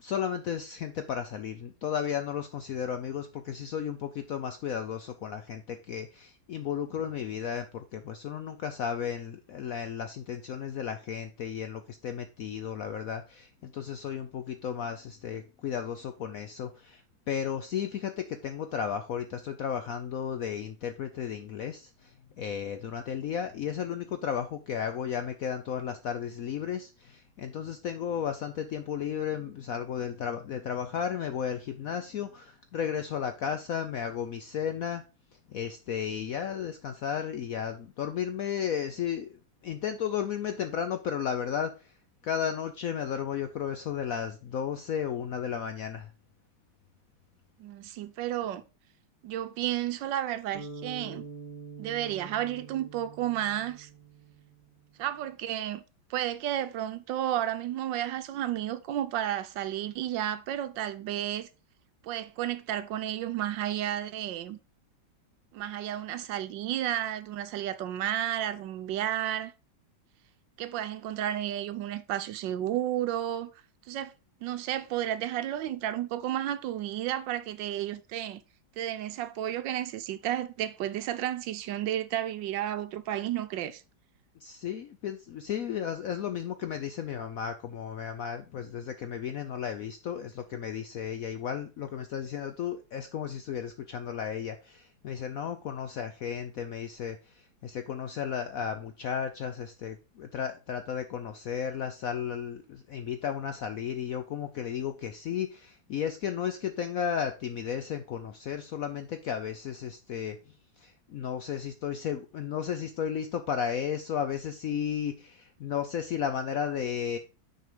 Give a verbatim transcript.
Solamente es gente para salir. Todavía no los considero amigos porque sí soy un poquito más cuidadoso con la gente que involucro en mi vida, porque pues uno nunca sabe en, la- en las intenciones de la gente y en lo que esté metido, la verdad. Entonces soy un poquito más este cuidadoso con eso. Pero sí, fíjate que tengo trabajo. Ahorita estoy trabajando de intérprete de inglés eh, durante el día y es el único trabajo que hago. Ya me quedan todas las tardes libres. Entonces tengo bastante tiempo libre, salgo del traba- de trabajar, me voy al gimnasio, regreso a la casa, me hago mi cena, este, y ya descansar y ya dormirme, sí, intento dormirme temprano, pero la verdad, cada noche me duermo yo creo eso de las doce o una de la mañana. Mm, Sí, pero yo pienso, la verdad es que deberías abrirte un poco más, o sea, porque puede que de pronto ahora mismo veas a esos amigos como para salir y ya, pero tal vez puedes conectar con ellos más allá de, más allá de una salida, de una salida a tomar, a rumbear, que puedas encontrar en ellos un espacio seguro. Entonces, no sé, podrías dejarlos entrar un poco más a tu vida para que te, ellos te, te den ese apoyo que necesitas después de esa transición de irte a vivir a otro país, ¿no crees? Sí, piens- sí, es, es lo mismo que me dice mi mamá, como mi mamá, pues desde que me vine no la he visto, es lo que me dice ella. Igual lo que me estás diciendo tú es como si estuviera escuchándola a ella. Me dice, no, conoce a gente, me dice, este, conoce a, la- a muchachas, este, tra- trata de conocerlas, sal, invita a una a salir y yo como que le digo que sí. Y es que no es que tenga timidez en conocer, solamente que a veces, este no sé si estoy seg- no sé si estoy listo para eso. A veces sí, no sé si la manera de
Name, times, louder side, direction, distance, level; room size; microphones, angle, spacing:
voice 1, 0.0-35.0 35.5-41.9 42.2-46.1 84.4-117.2, left 8 dB, 75° left, 0.7 m, -34 dB
voice 2, 47.6-48.6 49.2-51.3 51.8-53.9 55.0-55.8 56.1-61.5 62.0-64.6 65.5-69.5 70.6-73.5 73.9-74.1 74.4-78.4 78.8-83.8, right 12 dB, 75° right, 1.2 m, -32 dB
sound 1, 50.5-54.8, right 4 dB, 30° right, 1.8 m, -45 dB
6.4 x 4.7 x 5.0 m
omnidirectional pair, 2.1 m